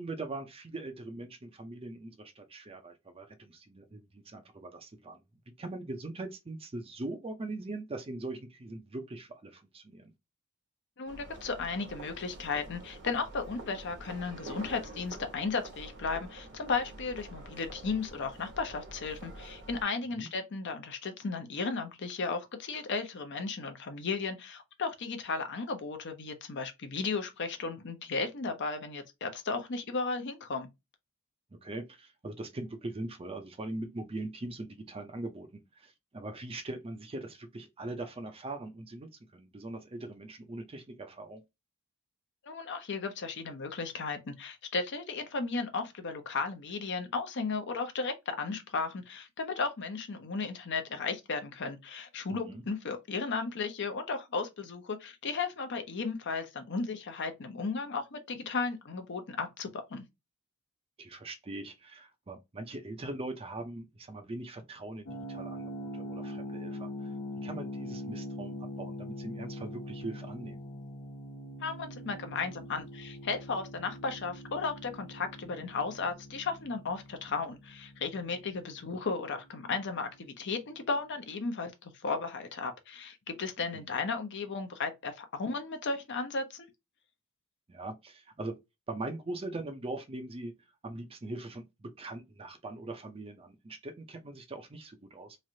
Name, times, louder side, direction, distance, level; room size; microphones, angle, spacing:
voice 1, 0.0-5.2 5.6-10.1 20.1-20.3 31.5-35.5 35.8-41.4 52.3-52.6 61.0-67.1 67.4-70.6 83.7-83.9 87.7-88.6 88.9-90.5 90.8-95.4, right 2 dB, 25° right, 0.5 m, -41 dB
voice 2, 11.0-30.7 42.4-60.0 71.6-86.7, left 4 dB, 55° left, 0.7 m, -35 dB
sound 1, 11.1-19.8, right 2 dB, 55° right, 0.9 m, -47 dB
sound 2, 65.1-79.8, left 1 dB, 80° left, 1.0 m, -43 dB
3.1 x 2.5 x 2.7 m
head